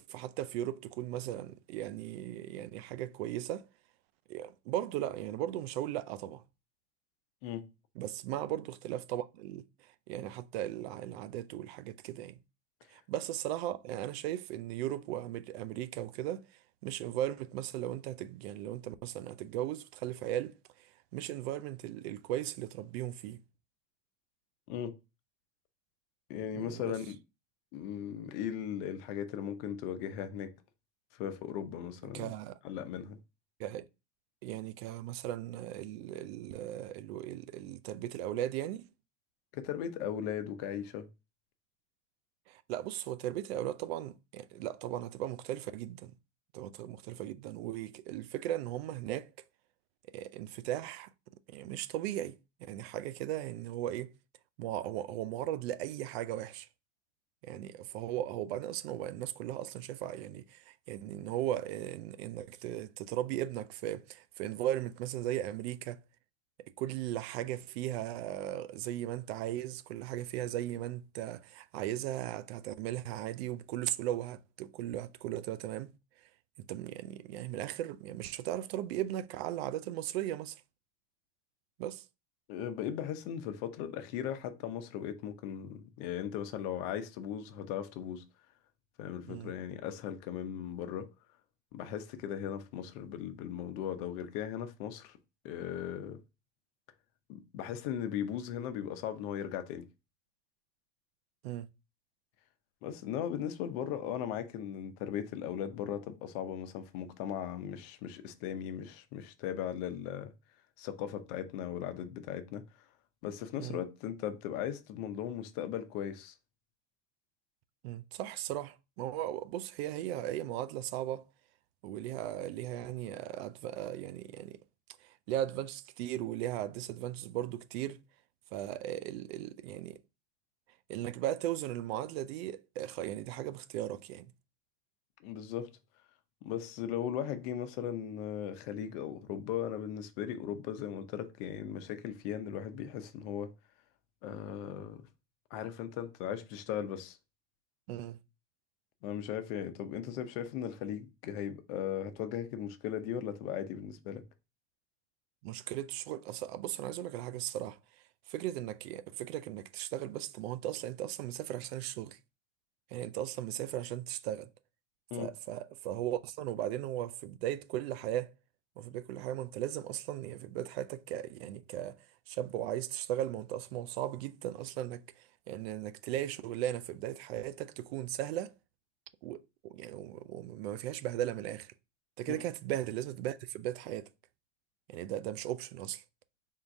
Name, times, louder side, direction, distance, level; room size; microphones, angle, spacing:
voice 1, 0.0-3.7 4.3-6.4 8.0-12.4 12.9-23.4 26.5-27.0 32.1-32.6 33.6-33.8 34.4-38.9 42.5-46.1 46.5-49.3 50.1-51.1 51.5-52.4 52.7-54.1 54.6-56.7 57.4-66.0 66.8-75.9 76.6-80.6 81.8-82.1 89.3-89.5 101.4-101.7 113.6-113.8 117.8-121.3 121.8-124.6 125.0-128.0 128.5-130.0 130.9-134.3 147.9-148.2 155.4-157.8 158.3-162.2 162.9-164.5 165.2-168.3 168.8-178.5 179.2-181.7 182.2-184.1 184.9-186.0, right 13 dB, 85° right, 0.5 m, -37 dB
voice 2, 26.3-27.2 27.7-30.5 31.1-32.3 32.6-33.2 39.5-41.1 82.5-88.2 89.0-91.1 91.7-95.2 95.4-96.2 97.3-99.8 102.8-110.3 110.8-112.6 113.2-116.3 135.2-135.8 136.4-143.5 144.2-145.0 145.5-147.2 149.0-154.2 165.1-165.3 182.3-182.4, left 9 dB, 70° left, 0.8 m, -38 dB
3.7 x 2.6 x 4.6 m
supercardioid pair, 125°, 30 cm